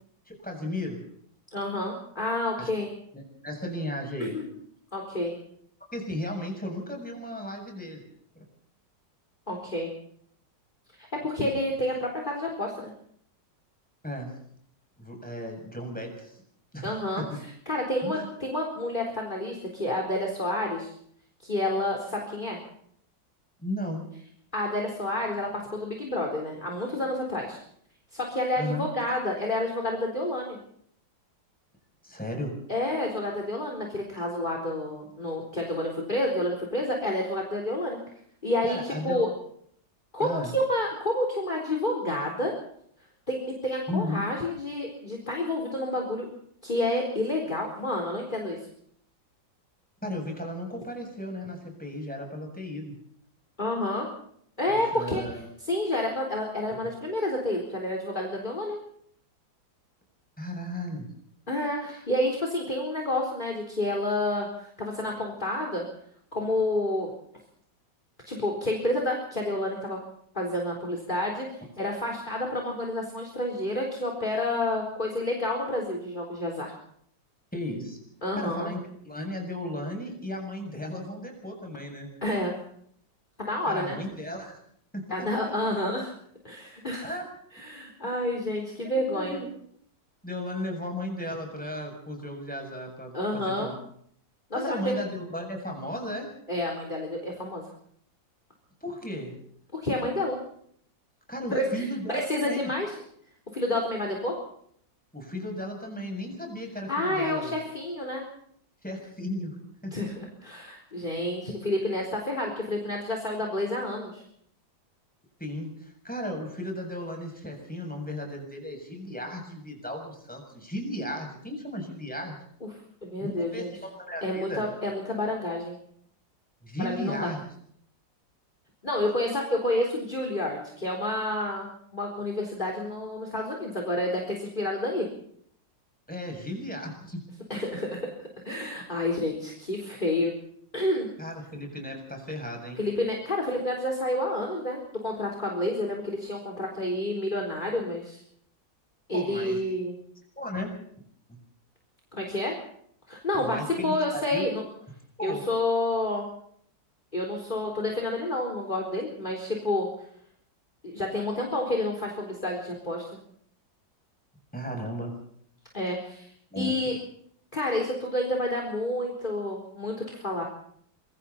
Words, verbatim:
tipo Casimiro, Aham. Ah, ok. essa linhagem aí. Ok. Porque assim, realmente eu nunca vi uma live dele. Ok. É porque ele tem a própria casa de aposta, né? É, é John Becks. Aham. Cara, tem uma, tem uma mulher que tá na lista, que é a Adélia Soares, que ela. Você sabe quem é? Não. A Adélia Soares, ela participou do Big Brother, né? Há muitos anos atrás. Só que ela é Aham. advogada, ela era advogada da Deolane. Sério? É, advogada da Deolane, naquele caso lá do. No, que a Deolane foi presa, a Deolane foi presa, ela é advogada da Deolane. E aí, Cara, a Del... tipo, como que ah, uma, como que uma advogada tem, tem a uhum. coragem de estar envolvida num bagulho que é ilegal? Mano, eu não entendo isso. Cara, eu vi que ela não compareceu, né, na C P I, já era pra ela ter ido. Aham. É, porque, Essa. sim, já era, pra- ela, ela era uma das primeiras a ter ido, porque ela era advogada da Deolane. Caralho. É, e aí, tipo assim, tem um negócio, né, de que ela tava sendo apontada como, tipo, que a empresa da, que a Deolane tava fazendo a publicidade era afastada para uma organização estrangeira que opera coisa ilegal no Brasil de jogos de azar. Que isso? Cara, falar em Aham. Deolane, a Deolane e a mãe dela vão depor também, né? É, tá na hora, Cara, a mãe né? dela. Tá na... Aham. Ai, gente, que vergonha. Deolane levou a mãe dela para os jogos de azar para fazer Aham. publicidade. Nossa, Essa mas mãe da tem... Deolane é famosa, é? É, a mãe dela é famosa. Por quê? Porque é a mãe dela. Cara, o Pre- filho dela Precisa de mais? também. O filho dela também vai depor? O filho dela também. Nem sabia que era filho Ah, é o dela. chefinho, né? Chefinho. Gente, o Felipe Neto tá ferrado, porque o Felipe Neto já saiu da Blaze há anos. Sim. Cara, o filho da Deolane, esse chefinho, o nome verdadeiro dele é Giliardi Vidal dos Santos. Giliardi. Quem chama Giliardi? Uf, meu Nunca Deus, vi esse nome gente. na minha É muita, vida. é muita barangagem. Pra mim não Giliardi. dá. Não, eu conheço, a- eu conheço Juilliard, que é uma, uma universidade no- nos Estados Unidos. Agora deve ter se inspirado daí. É, Giliardi. Ai, gente, que feio. Cara, o Felipe Neto tá ferrado, hein? Felipe Neto, cara, o Felipe Neto já saiu há anos, né, do contrato com a Blaze. Eu lembro que ele tinha um contrato aí milionário, mas Pô, mas. ele. Pô, né? Como é que é? Não, Por mais que ele participou, eu sei. saiu. não- Eu Pô, sou. Eu não sou. Tô defendendo ele, não, não gosto dele, mas, tipo, já tem um tempão que ele não faz publicidade de aposta. caramba. É. É. E, cara, isso tudo ainda vai dar muito, muito o que falar.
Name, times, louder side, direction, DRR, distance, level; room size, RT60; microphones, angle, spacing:
voice 1, 0.3-1.0 2.6-2.7 3.4-4.4 5.9-8.1 8.4-8.5 14.0-14.4 15.0-16.4 16.7-16.9 17.2-17.4 18.0-18.3 23.6-24.1 28.6-28.9 32.0-32.6 38.6-39.2 40.2-40.5 43.9-44.3 50.0-53.0 54.7-55.4 56.7-56.8 60.4-61.1 61.9-62.0 77.5-78.0 78.4-78.8 79.0-82.1 83.7-84.6 84.9-85.1 87.0-87.3 88.0-88.2 88.5-88.6 88.9-89.5 90.2-93.7 94.5-96.3 98.8-99.4 101.3-102.7 105.1-107.6 108.8-110.1 115.4-122.4 123.2-124.7 126.6-127.4 136.1-137.2 141.2-142.8 149.1-149.6 150.4-150.8 153.3-154.5 155.2-155.4 164.5-165.2 166.5-166.8, left 1 dB, 5° left, 2 dB, 7.3 m, -35 dB
voice 2, 1.5-2.9 4.2-4.5 4.9-5.3 9.5-9.9 11.0-12.9 16.8-17.2 17.7-20.9 21.4-22.6 24.5-27.6 28.1-30.6 32.7-38.0 38.4-39.3 40.1-42.5 43.3-46.3 46.6-48.6 53.6-54.1 54.6-55.2 55.6-58.8 61.5-65.8 66.3-67.1 68.3-70.0 70.3-76.7 78.2-78.7 82.2-82.5 83.4-84.0 85.1-86.1 86.4-87.2 87.5-89.4 93.1-93.7 94.5-95.0 96.5-97.6 99.7-100.4 101.5-101.9 102.1-102.9 103.5-104.4 106.9-108.2 109.9-114.2 123.0-123.7 124.2-125.8 126.8-127.3 128.8-135.1 137.5-138.1 138.4-140.3 140.7-141.1 142.8-148.2 149.1-149.9 152.1-152.5 153.1-154.6 155.2-156.3 157.1-159.9 160.8-163.0 165.7-166.3 166.6-167.0 167.5-170.4, left 1 dB, 25° left, 0 dB, 4.2 m, -29 dB
26.0 x 23.5 x 4.3 m, 0.64 s
omnidirectional pair, 2.1 m